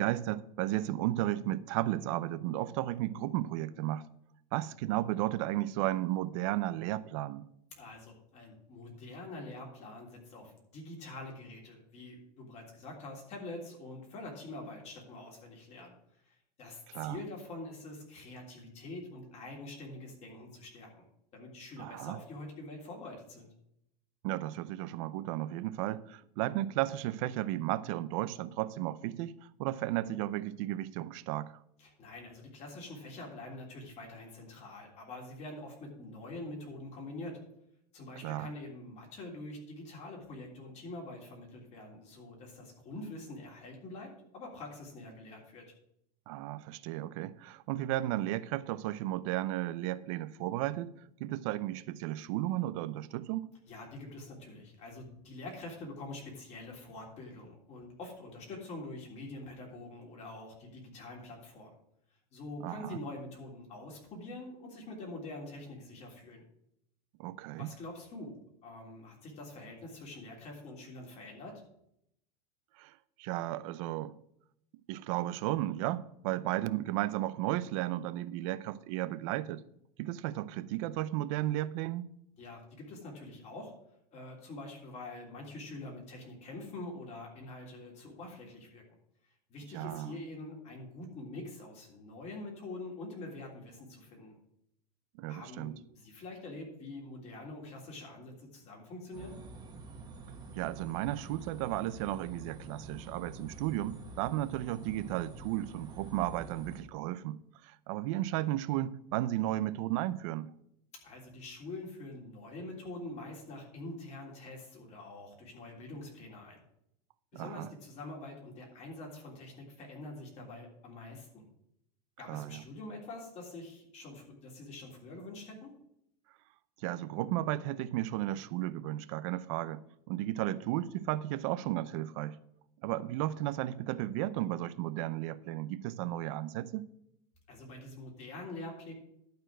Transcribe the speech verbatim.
begeistert, weil sie jetzt im Unterricht mit Tablets arbeitet und oft auch irgendwie Gruppenprojekte macht. Was genau bedeutet eigentlich so ein moderner Lehrplan? Also, ein moderner Lehrplan setzt auf digitale Geräte, wie du bereits gesagt hast, Tablets und fördert Teamarbeit statt nur auswendig lernen. Das Ziel Klar. davon ist es, Kreativität und eigenständiges Denken zu stärken, damit die Schüler besser auf Aha. die heutige Welt vorbereitet sind. Ja, das hört sich doch schon mal gut an, auf jeden Fall. Bleiben denn klassische Fächer wie Mathe und Deutsch dann trotzdem auch wichtig oder verändert sich auch wirklich die Gewichtung stark? Nein, also die klassischen Fächer bleiben natürlich weiterhin zentral, aber sie werden oft mit neuen Methoden kombiniert. Zum Beispiel kann Klar. eben Mathe durch digitale Projekte und Teamarbeit vermittelt werden, so dass das Grundwissen erhalten bleibt, aber praxisnäher gelernt wird. Ah, verstehe, okay. Und wie werden dann Lehrkräfte auf solche moderne Lehrpläne vorbereitet? Gibt es da irgendwie spezielle Schulungen oder Unterstützung? Ja, die gibt es natürlich. Also die Lehrkräfte bekommen spezielle Fortbildung und oft Unterstützung durch Medienpädagogen oder auch die digitalen Plattformen. So können sie Aha, neue Methoden ausprobieren und sich mit der modernen Technik sicher fühlen. okay. Was glaubst du? Ähm, hat sich das Verhältnis zwischen Lehrkräften und Schülern verändert? Ja, also ich glaube schon, ja, weil beide gemeinsam auch Neues lernen und dann eben die Lehrkraft eher begleitet. Gibt es vielleicht auch Kritik an solchen modernen Lehrplänen? Ja, die gibt es natürlich auch. Äh, zum Beispiel, weil manche Schüler mit Technik kämpfen oder Inhalte zu oberflächlich wirken. Wichtig ist hier Ja, eben, einen guten Mix aus neuen Methoden und dem bewährten Wissen zu finden. ja, das stimmt. Haben Sie vielleicht erlebt, wie moderne und klassische Ansätze zusammen funktionieren? Ja, also in meiner Schulzeit, da war alles ja noch irgendwie sehr klassisch. Aber jetzt im Studium, da haben natürlich auch digitale Tools und Gruppenarbeit dann wirklich geholfen. Aber wie entscheiden in Schulen, wann sie neue Methoden einführen? Also die Schulen führen neue Methoden meist nach internen Tests oder auch durch neue Bildungspläne ein. Besonders die Aha, Zusammenarbeit und der Einsatz von Technik verändern sich dabei am meisten. Gab es klar, im ja. Studium etwas, das, sich schon, frü- das Sie sich schon früher gewünscht hätten? Ja, also Gruppenarbeit hätte ich mir schon in der Schule gewünscht, gar keine Frage. Und digitale Tools, die fand ich jetzt auch schon ganz hilfreich. Aber wie läuft denn das eigentlich mit der Bewertung bei solchen modernen Lehrplänen? Gibt es da neue Ansätze? Also bei diesen modernen Lehrplänen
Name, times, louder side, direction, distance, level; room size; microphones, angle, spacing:
voice 1, 0.0-4.1 4.5-7.5 16.9-17.2 21.8-22.2 24.2-31.6 38.2-38.5 46.3-50.9 51.2-53.5 62.6-63.0 67.2-67.7 72.8-72.9 73.2-74.2 74.9-79.6 80.0-82.1 89.7-90.1 95.2-95.8 100.5-110.5 117.3-117.7 122.3-122.6 126.8-132.4 132.8-136.9, right 15 dB, 55° right, 0.6 m, -34 dB
voice 2, 7.7-15.9 16.2-21.1 21.3-23.5 31.8-37.4 37.9-45.6 53.7-61.7 62.3-66.4 67.6-68.4 68.6-71.6 82.4-83.7 84.1-88.8 89.5-94.4 95.3-99.4 111.0-116.6 117.3-121.5 122.2-125.7 137.5-138.9, left 2 dB, 35° left, 3.3 m, -45 dB
sound 1, 99.1-106.8, right 3 dB, 20° right, 1.4 m, -48 dB
11.5 x 4.4 x 7.4 m
supercardioid pair, 145°, 21 cm